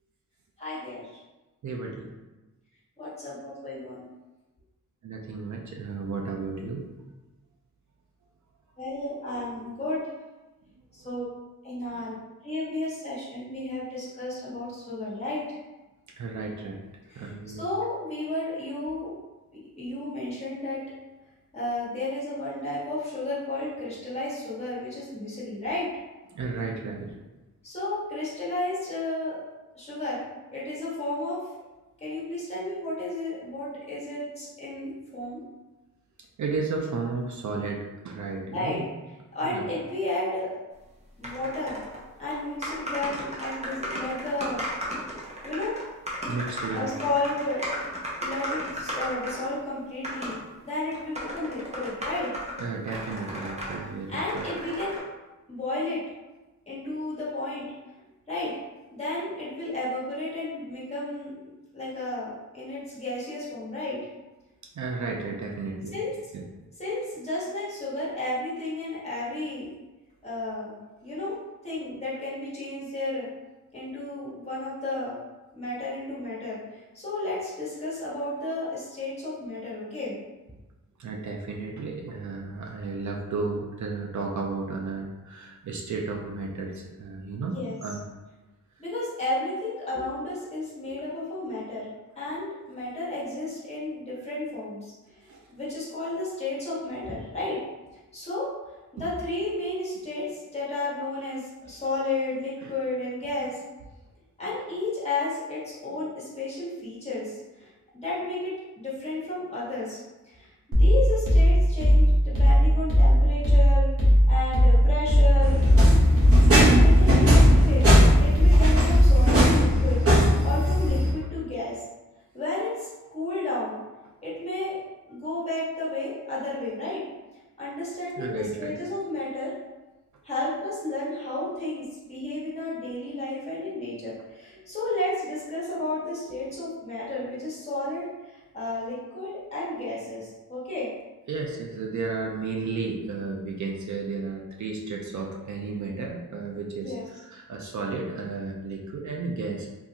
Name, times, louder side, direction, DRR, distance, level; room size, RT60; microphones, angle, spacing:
voice 1, 0.6-1.1 3.0-4.0 8.8-10.0 10.9-11.3 11.6-12.1 12.4-15.6 17.1-19.1 19.8-20.8 21.5-25.9 27.6-29.4 29.7-30.2 30.5-31.4 32.0-35.4 38.4-38.8 39.1-40.6 41.2-41.8 42.2-44.6 45.4-45.8 46.7-47.7 48.2-50.4 50.6-52.3 54.1-55.0 55.5-56.0 56.7-57.6 58.3-58.5 58.9-61.3 61.7-64.0 65.9-66.1 66.8-69.7 70.2-71.3 71.6-73.3 73.7-75.2 75.5-76.6 76.9-80.1 87.5-87.7 88.8-94.9 95.2-97.6 98.1-98.5 98.9-103.6 104.4-110.5 110.8-115.6 116.5-120.0 120.4-121.8 122.3-123.8 124.2-124.8 125.1-127.0 127.6-129.5 130.2-140.9 146.8-147.0, left 2 dB, 20° left, -10 dB, 1.3 m, -32 dB
voice 2, 1.6-2.1 5.0-6.9 11.8-12.0 16.2-16.9 17.2-17.6 26.3-27.1 36.4-38.8 39.4-39.6 46.2-46.9 52.6-54.5 64.8-66.0 66.3-66.4 81.0-88.0 95.3-95.4 102.6-102.7 128.2-128.8 141.3-146.9 147.3-149.7, right 4 dB, 60° right, 0 dB, 0.4 m, -33 dB
sound 1, 41.2-42.0 42.3-42.4 42.6-49.6 50.0-50.4 50.9-53.8 54.1-55.0, equal, 20° right, 0.7 m, -35 dB
sound 2, 110.7-119.4, equal, 90° right, 1.1 m, -18 dB
sound 3, 115.4-121.1, equal, 45° right, 1.0 m, -20 dB
3.8 x 2.4 x 2.8 m, 1.1 s
wide cardioid pair, 170°, 33 cm